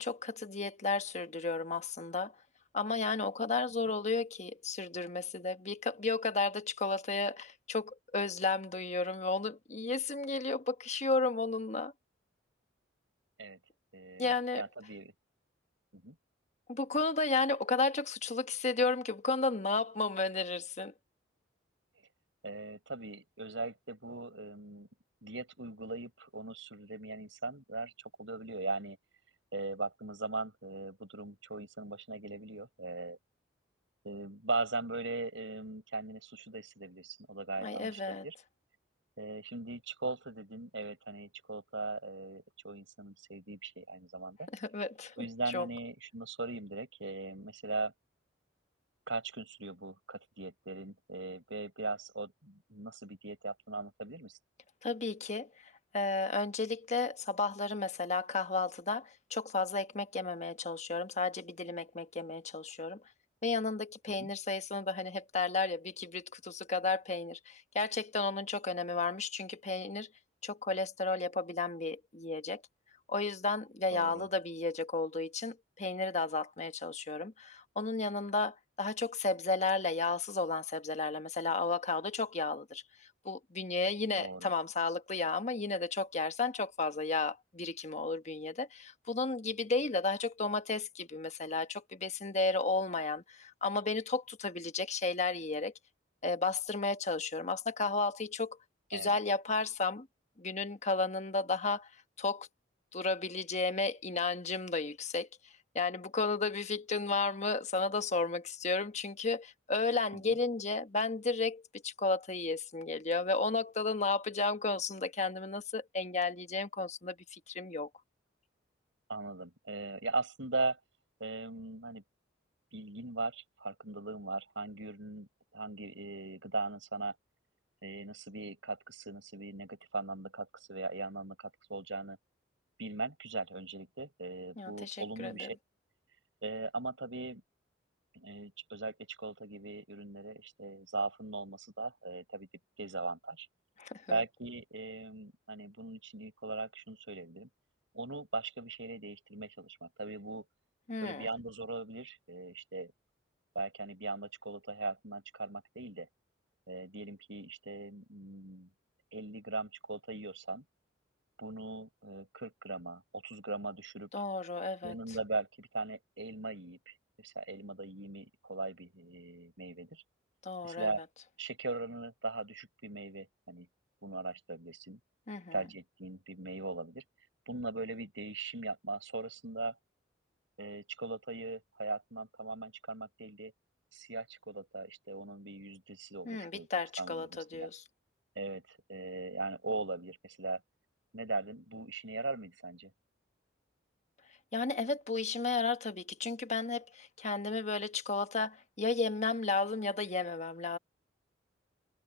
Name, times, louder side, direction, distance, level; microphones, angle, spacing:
voice 1, 0.0-2.3 2.7-11.9 14.2-14.6 16.7-20.9 37.6-38.2 44.5-45.1 45.5-45.7 54.8-63.0 63.4-70.1 70.4-72.6 73.1-82.8 83.2-95.7 96.2-98.6 98.9-100.1 100.4-101.9 102.2-102.5 102.9-105.3 105.7-117.9 134.6-135.5 143.8-144.2 150.9-151.3 164.1-165.0 170.4-170.9 175.3-175.6 186.2-187.8 194.5-200.8, left 3 dB, 35° left, 1.2 m, -33 dB
voice 2, 13.9-15.1 15.9-16.1 22.4-24.9 25.2-27.9 28.2-29.0 29.5-33.2 34.0-38.3 39.2-44.5 45.2-47.9 49.1-54.4 64.2-64.3 73.9-74.3 84.2-84.5 98.9-99.2 110.1-110.3 119.1-120.8 121.2-122.0 122.7-127.1 127.8-132.2 132.8-135.6 136.4-137.4 138.1-142.5 142.8-143.5 144.1-147.5 147.9-150.4 151.0-152.9 153.5-156.1 156.7-158.7 159.1-160.6 161.4-164.1 164.8-170.0 170.6-171.0 171.4-173.7 174.0-175.0 175.5-177.0 177.5-179.7 180.6-183.5 183.9-186.7 187.0-187.7 188.4-190.6 191.1-192.9, right 3 dB, 80° right, 6.2 m, -39 dB
head